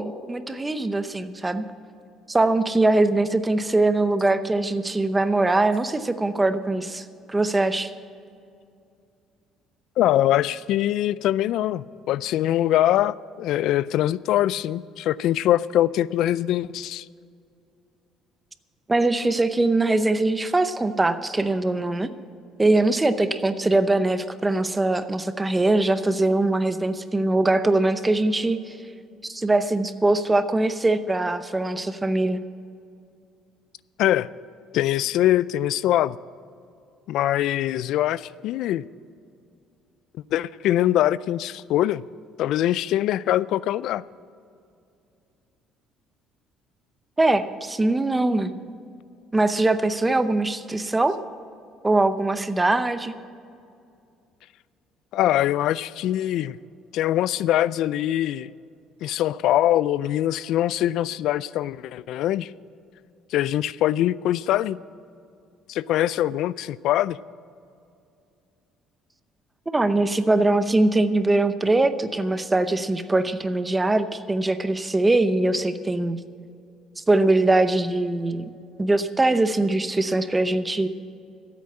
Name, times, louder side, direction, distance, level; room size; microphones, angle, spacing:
voice 1, 0.0-1.6 2.3-7.9 18.9-22.1 22.6-28.8 29.3-32.4 47.2-48.5 49.3-51.2 51.8-53.1 69.7-76.2 77.0-78.4 78.8-80.9, right 2 dB, 15° right, 0.7 m, -22 dB
voice 2, 10.0-17.1 34.0-34.3 34.7-36.2 37.1-38.9 40.3-42.0 42.4-44.0 55.1-56.6 56.9-58.5 59.0-62.5 63.3-64.8 65.7-67.2, left 13 dB, 70° left, 0.3 m, -23 dB
14.0 x 8.4 x 7.7 m
cardioid pair, 120°, 0 cm